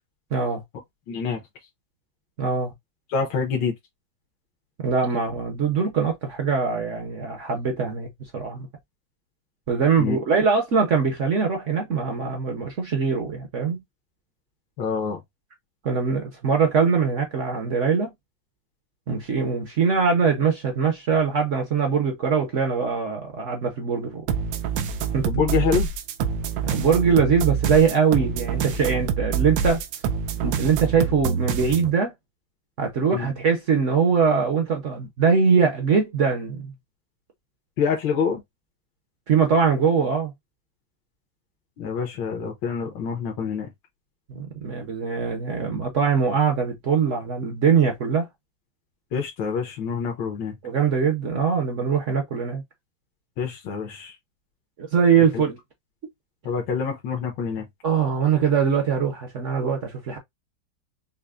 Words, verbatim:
اه. هناك. اه. تعرف حاجات جديدة. لا، ما دول, دول كان اكتر حاجه يعني حبيتها هناك بصراحه. بس دايما مم. بقول- ليلى اصلا كان بيخليني اروح هناك ما ما ما ما اشوفش غيره يعني فاهم. اه. كنا بن... في مره كلنا من هناك عند ليلى، ومشي... ومشينا قعدنا نتمشى نتمشى لحد ما وصلنا برج القاهره وطلعنا بقى قعدنا في البرج فوق. البرج حلو. برج لذيذ بس ضيق قوي يعني انت شا... يعني انت اللي انت اللي انت شايفه من بعيد ده هتروح مم. هتحس ان هو وانت ضيق جدا. في أكل جوه. في مطاعم جوه اه. يا باشا لو كده نبقى نروح ناكل هناك. مطاعم وقاعده بتطل على الدنيا كلها. قشطة يا باشا نروح ناكل هناك. وجامده جدا اه، نبقى نروح ناكل هناك. قشطة يا باشا. زي الفل. طب أكلمك نروح ناكل هناك. اه وانا كده دلوقتي هروح عشان انا دلوقتي اشوف لي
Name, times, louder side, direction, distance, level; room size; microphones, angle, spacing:
voice 1, 0.3-0.6 2.4-2.7 4.8-8.7 9.7-13.8 15.8-18.1 19.1-24.2 25.1-25.3 26.6-29.8 30.4-32.1 32.8-36.7 39.3-40.3 44.3-48.3 50.6-52.6 54.8-55.6 57.8-60.2, right 6 dB, 55° right, 0.9 m, -22 dB
voice 2, 1.1-1.4 3.1-3.7 10.0-10.2 14.8-15.2 25.2-25.9 33.1-33.3 37.8-38.4 41.8-43.7 49.1-50.6 53.4-54.2 55.2-55.3 56.5-57.7, left 6 dB, 75° left, 1.6 m, -26 dB
sound 1, 24.3-31.9, right 7 dB, 90° right, 1.4 m, -26 dB
5.6 x 2.1 x 2.4 m
omnidirectional pair, 2.1 m